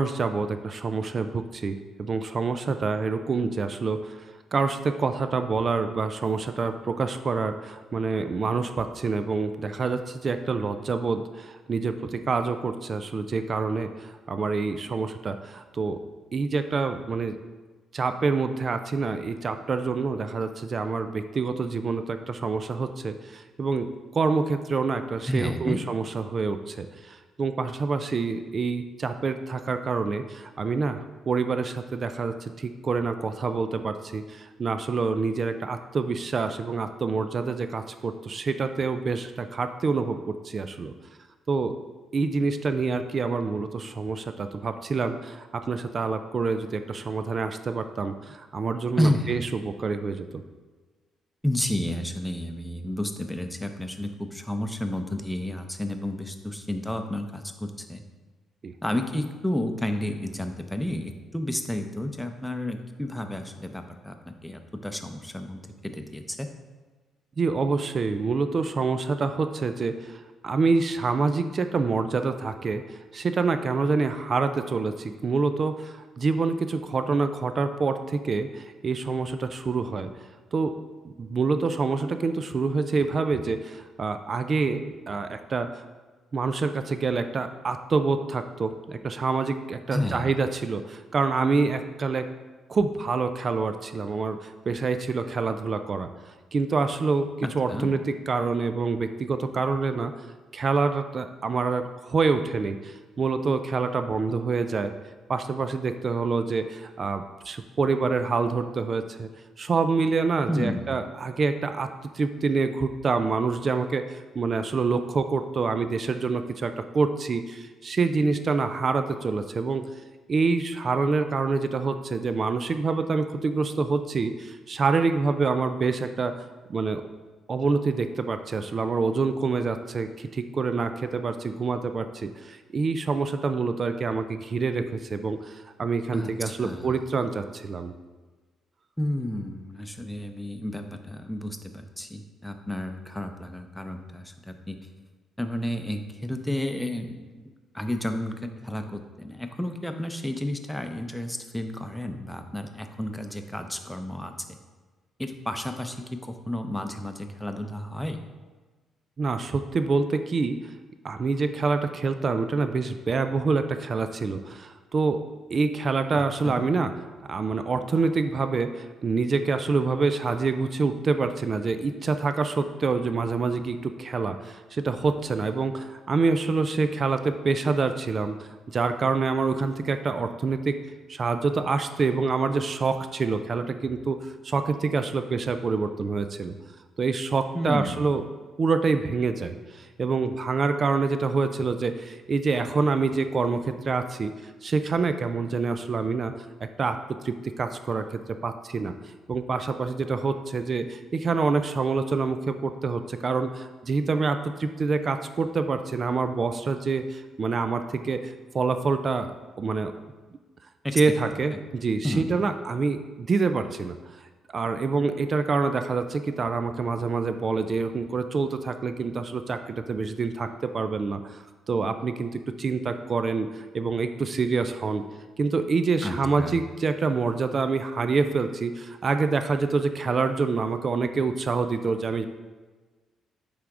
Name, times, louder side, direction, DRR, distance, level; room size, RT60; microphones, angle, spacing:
voice 1, 0.0-16.0 16.3-17.4 17.9-40.9 41.5-41.8 42.1-50.4 58.6-58.7 67.4-80.1 80.5-80.7 81.0-85.7 86.3-92.3 92.7-96.1 96.5-100.1 100.5-104.9 105.3-109.3 109.6-111.9 112.1-119.8 120.3-126.4 126.7-127.0 127.5-137.9 159.2-160.6 161.0-165.2 165.5-166.9 167.3-180.8 181.1-186.6 187.0-188.2 188.6-194.3 194.6-196.3 196.6-197.0 197.2-198.0 198.4-198.9 199.3-209.3 209.6-209.9 210.9-213.9 214.5-225.0 225.4-232.3, right 4 dB, 45° right, 9 dB, 0.4 m, -27 dB
voice 2, 25.3-25.8 49.0-49.4 51.4-58.0 58.8-66.5 89.9-90.4 97.4-97.9 110.5-111.0 136.1-136.9 139.0-144.8 145.4-147.4 147.7-154.6 155.2-158.2 166.2-166.6 187.5-188.1 210.8-211.0 211.5-211.6 212.0-212.3 226.0-226.6, left 1 dB, 5° left, 6 dB, 0.7 m, -31 dB
9.5 x 3.5 x 3.7 m, 1.3 s
cardioid pair, 90°, 0 cm